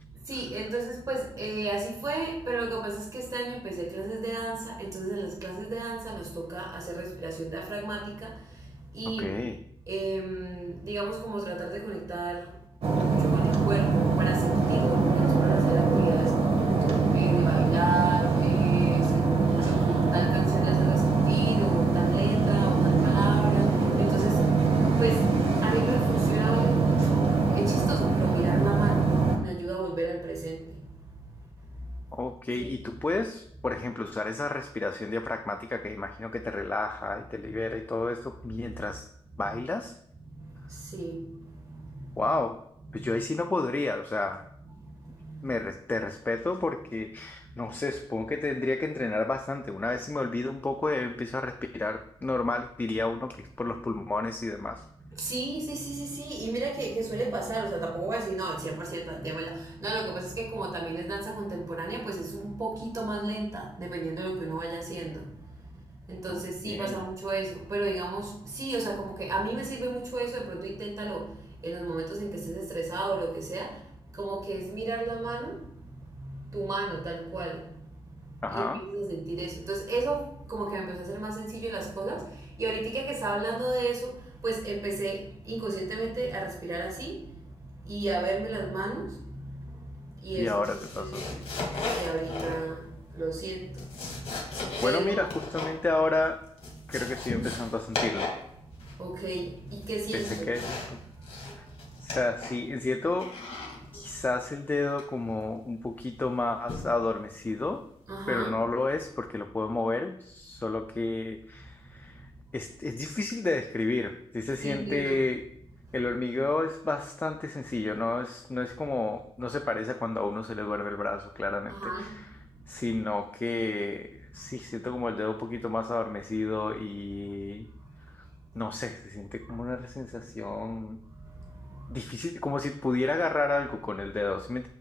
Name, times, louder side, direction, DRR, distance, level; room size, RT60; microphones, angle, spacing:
voice 1, 0.3-8.3 8.9-9.4 9.9-12.5 13.0-13.9 14.2-16.7 17.1-24.4 25.0-25.2 25.6-27.2 27.5-29.1 29.4-30.6 32.6-32.7 39.5-39.6 40.9-41.2 43.0-43.1 45.2-45.3 55.2-65.2 66.1-71.2 71.6-73.8 74.1-75.5 76.2-77.6 78.5-82.2 82.6-84.1 84.4-87.2 87.8-89.6 90.2-91.2 91.8-92.8 93.1-93.8 94.8-95.3 99.0-100.8 108.1-108.6 114.6-115.2 121.7-122.0, right 2 dB, 35° right, -2 dB, 1.6 m, -33 dB
voice 2, 9.2-9.6 32.1-39.1 39.4-39.9 42.2-42.6 42.9-44.4 45.4-54.8 66.3-67.0 78.4-78.8 90.4-91.4 94.8-96.4 96.9-98.3 100.1-101.0 101.6-101.7 102.0-103.3 103.9-107.8 108.3-112.3 112.5-115.4 115.9-122.3 122.7-127.7 128.1-128.3 128.5-131.0 131.9-134.7, left 2 dB, 20° left, 6 dB, 0.4 m, -31 dB
sound 1, 12.8-29.4, right 4 dB, 85° right, 1.8 m, -23 dB
sound 2, 90.6-92.8 93.6-95.8 96.1-96.2 96.5-98.5 98.7-99.2 99.7-100.9 101.2-102.7 103.2-103.8 105.0-105.3 106.7-107.0 107.5-107.7, left 3 dB, 90° left, 2.4 m, -36 dB
14.5 x 5.5 x 2.4 m, 0.73 s
wide cardioid pair, 150°, 10 cm